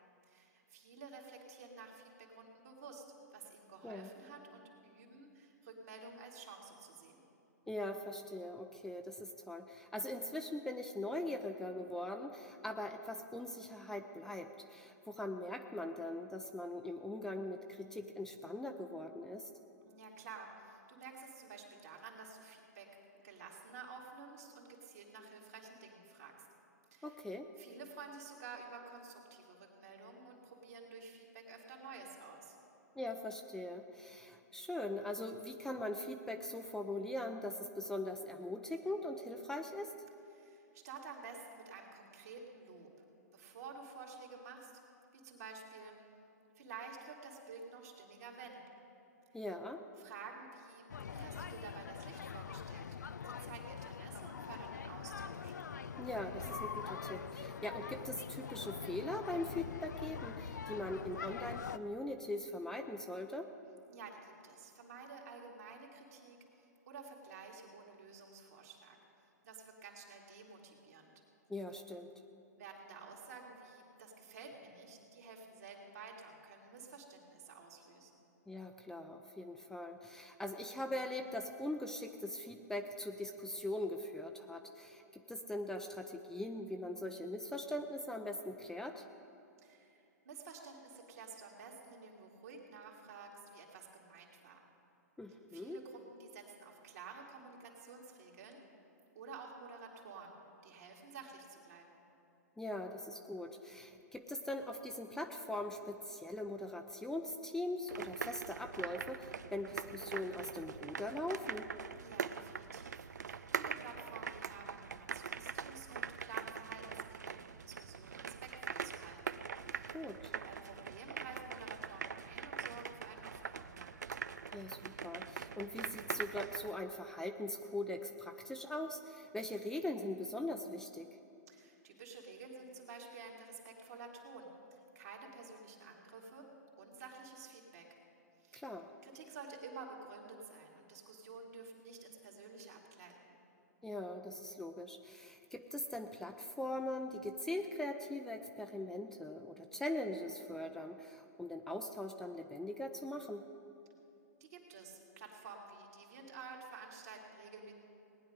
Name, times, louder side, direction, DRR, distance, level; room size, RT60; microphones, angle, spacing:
voice 1, 0.3-3.0 3.3-7.3 19.8-22.9 23.2-26.4 26.9-27.2 27.6-32.6 40.3-42.9 43.3-44.8 45.1-45.9 46.6-48.6 49.3-49.4 50.0-53.0 53.3-55.6 63.9-66.4 66.9-69.0 69.4-71.1 72.6-78.2 89.6-94.6 95.5-95.8 96.1-98.6 99.1-102.0 112.0-119.4 119.7-120.2 120.5-124.0 131.5-136.5 136.8-137.8 138.4-138.6 139.0-143.4 154.4-157.7, right 4 dB, 65° right, -1 dB, 2.6 m, -51 dB
voice 2, 7.7-19.5 27.0-27.5 33.0-39.9 49.3-49.8 56.0-63.5 71.5-72.1 78.5-89.0 95.2-95.8 102.6-111.7 119.9-120.3 124.5-131.1 138.5-138.9 143.8-153.4, left 1 dB, 5° left, 4 dB, 0.7 m, -41 dB
sound 1, 50.9-61.8, left 6 dB, 80° left, 0.4 m, -44 dB
sound 2, 107.9-126.7, right 6 dB, 80° right, 0.5 m, -43 dB
19.0 x 9.7 x 5.2 m, 2.8 s
hypercardioid pair, 115°, 9 cm